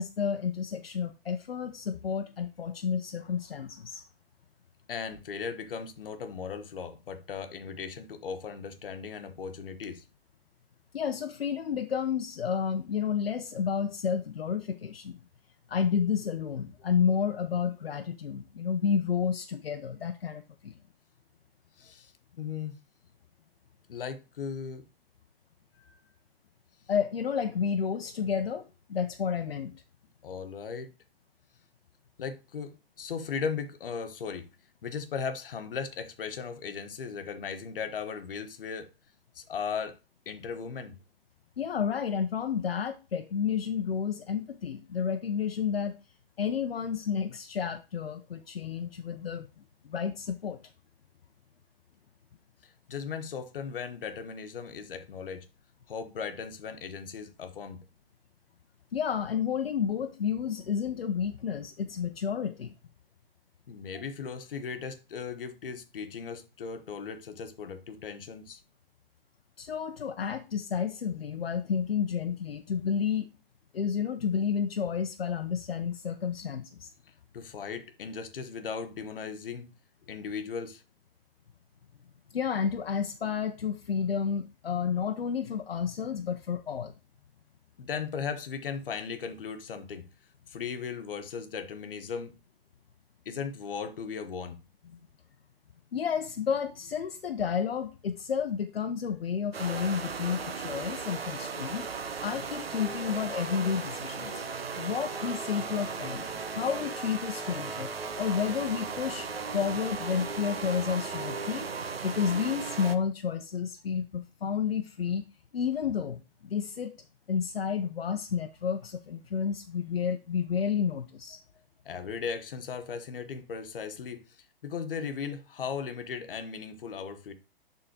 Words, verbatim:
as the intersection of effort, support, and fortunate circumstances. And failure becomes not a moral flaw, but an invitation to offer understanding and opportunities. Yeah, so freedom becomes, um, you know, less about self glorification. I did this alone, and more about gratitude. You know, we rose together, that kind of a feeling. Mhm. Like, uh, Uh, you know, like we rose together, that's what I meant. all right. Like, uh, so freedom, bec- uh, sorry, which is perhaps humblest expression of agency is recognizing that our wills were, are interwoven. Yeah, right. And from that recognition grows empathy, the recognition that anyone's next chapter could change with the right support. Judgment soften when determinism is acknowledged. Hope brightens when agency is affirmed. Yeah, and holding both views isn't a weakness, it's maturity. Maybe philosophy' greatest uh, gift is teaching us to tolerate such as productive tensions. So to act decisively while thinking gently, to believe is, you know, to believe in choice while understanding circumstances. To fight injustice without demonizing individuals. Yeah, and to aspire to freedom uh, not only for ourselves but for all. Then perhaps we can finally conclude something. Free will versus determinism isn't war to be a won. Yes, but since the dialogue itself becomes a way of learning between choice and constraint, I keep thinking about everyday decisions. What we say to a friend, how we treat a stranger, or whether we push forward when fear tells us to retreat, because these small choices feel profoundly free even though they sit inside vast networks of influence we, real, we rarely notice. Everyday actions are fascinating precisely because they reveal how limited and meaningful our free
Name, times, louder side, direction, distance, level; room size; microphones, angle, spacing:
voice 1, 0.0-4.1 10.9-15.2 15.7-20.8 25.7-26.0 26.9-29.7 41.6-46.0 46.4-49.5 49.8-50.6 58.9-62.7 69.6-73.3 73.7-76.9 82.3-86.9 94.9-95.0 95.9-101.9 102.2-104.4 104.8-106.2 106.5-107.9 108.2-111.7 112.0-115.2 115.5-116.9 117.3-121.4, left 7 dB, 85° left, 0.7 m, -31 dB
voice 2, 4.9-10.0 16.8-16.9 21.8-22.1 22.4-22.7 23.9-24.9 30.2-30.9 32.2-34.5 34.8-38.9 39.3-40.0 40.3-40.9 52.9-55.5 55.9-57.8 63.7-68.6 77.3-79.7 80.1-80.8 87.8-90.1 90.5-92.3 93.2-94.6 121.8-127.3, left 6 dB, 70° left, 1.2 m, -37 dB
sound 1, 99.5-112.9, right 5 dB, 90° right, 0.9 m, -36 dB
11.0 x 3.8 x 2.9 m
hypercardioid pair, 130°, 29 cm